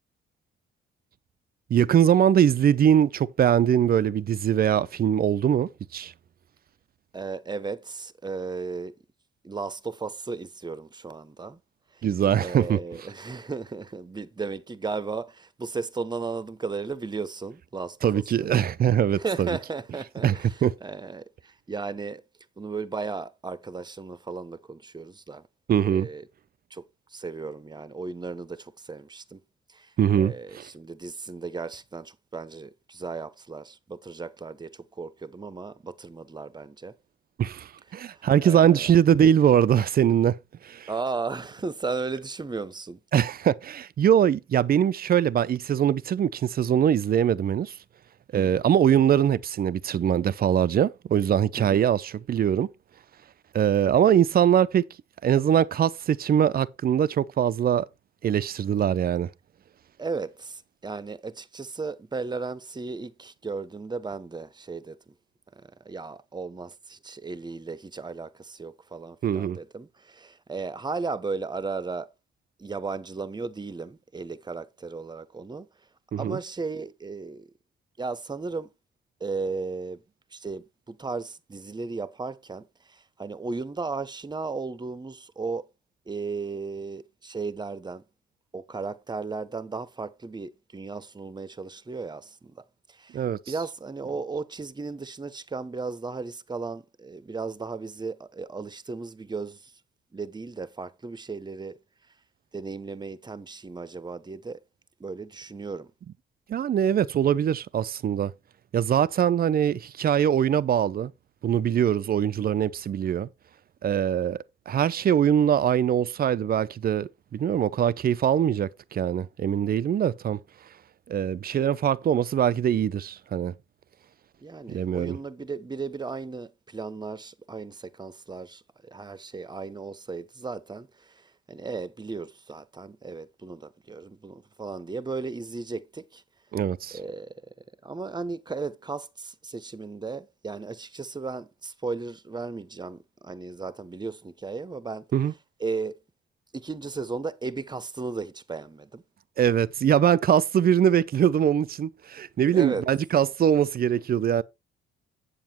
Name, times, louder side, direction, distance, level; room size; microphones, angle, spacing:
voice 1, 1.7-6.1 12.0-12.8 18.0-19.5 20.2-20.7 25.7-26.1 30.0-30.6 37.4-40.4 40.6-40.9 43.1-47.8 48.3-52.7 53.5-54.8 55.2-57.9 58.2-59.3 69.2-69.6 76.1-76.4 93.1-93.4 106.5-108.3 108.7-111.1 111.4-113.3 113.8-120.4 121.1-123.5 124.7-125.2 136.5-137.0 145.1-145.3 149.4-154.4, right 9 dB, 50° right, 0.6 m, -22 dB
voice 2, 7.1-8.9 9.4-11.6 12.0-12.1 12.4-18.5 19.2-20.5 20.8-22.2 22.6-25.4 25.8-26.2 26.7-26.8 27.1-29.4 29.7-36.9 37.9-38.9 40.9-43.0 48.3-48.5 51.6-51.8 60.0-65.0 65.5-72.1 72.6-75.7 76.2-77.5 78.0-78.7 79.2-80.0 80.3-82.6 82.9-85.7 86.1-88.0 88.5-92.6 92.9-99.7 100.1-101.8 102.5-104.6 105.0-105.9 124.4-136.2 136.9-137.3 137.8-145.0 145.6-146.0 146.5-149.0 152.5-152.9, right 4 dB, 20° right, 1.0 m, -35 dB
8.7 x 7.3 x 4.4 m
cardioid pair, 90°, 20 cm